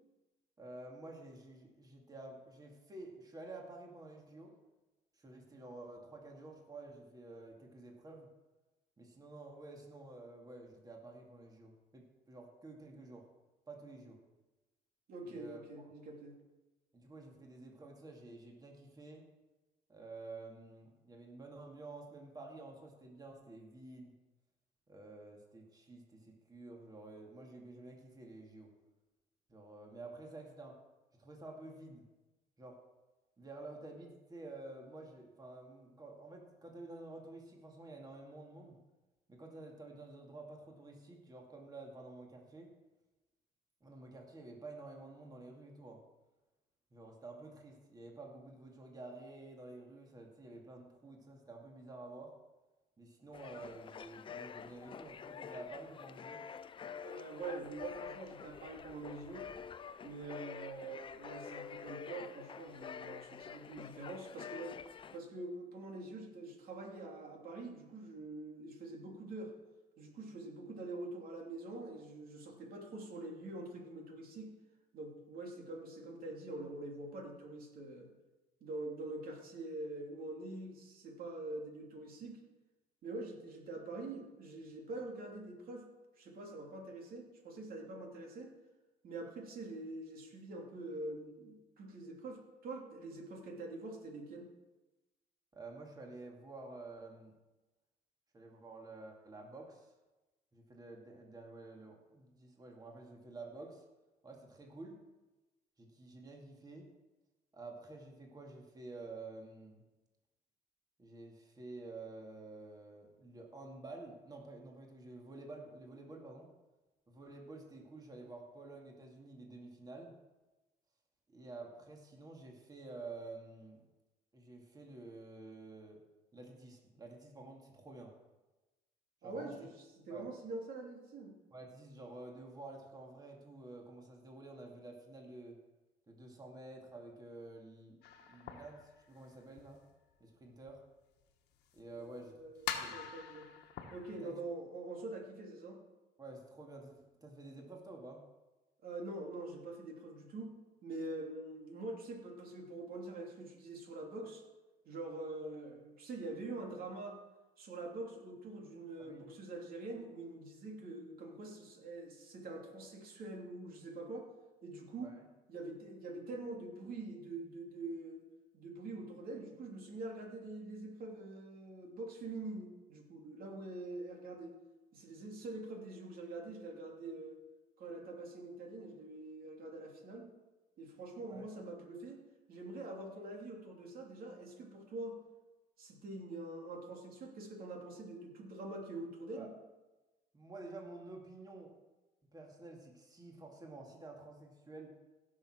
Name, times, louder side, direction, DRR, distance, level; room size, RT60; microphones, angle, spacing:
voice 1, 0.6-4.5 5.2-8.3 9.0-13.3 13.7-14.2 15.2-15.9 16.9-19.3 19.9-24.1 24.9-28.7 29.5-30.8 31.2-32.1 32.6-32.8 33.4-38.8 39.3-42.7 43.8-46.0 46.9-52.3 53.0-56.5 95.5-97.3 98.3-99.9 100.5-103.8 104.2-105.0 105.8-106.9 107.5-109.8 111.0-116.5 117.1-120.1 121.3-123.8 124.3-126.0 126.3-128.1 129.2-129.5 130.1-130.3 131.5-135.6 136.1-139.8 140.2-140.8 141.7-142.3 142.7-143.0 144.2-144.3 146.2-148.2 159.0-159.3 165.0-165.1 181.3-181.5 189.4-189.5 190.3-191.7 192.3-195.0, right 2 dB, 25° right, 0 dB, 2.3 m, -50 dB
voice 2, 15.1-16.3 57.0-59.5 60.0-64.8 65.1-69.5 70.0-74.6 74.9-78.1 78.6-82.4 83.0-85.9 86.2-88.5 89.0-94.5 129.2-131.3 141.9-143.5 143.9-145.8 148.8-150.5 150.8-154.4 154.8-157.2 157.6-164.3 164.6-165.1 165.5-168.2 168.5-174.6 174.9-177.4 177.8-180.3 180.8-182.2 182.5-185.1 185.8-189.5, right 2 dB, 60° right, 0 dB, 3.1 m, -45 dB
sound 1, 53.3-65.2, left 7 dB, 30° left, 0.5 m, -48 dB
sound 2, 138.0-139.7 140.1-140.2 140.7-140.8 141.8-141.9 142.6-144.3, left 8 dB, 80° left, 1.4 m, -44 dB
16.0 x 6.5 x 6.1 m, 1.1 s
cardioid pair, 110°, 17 cm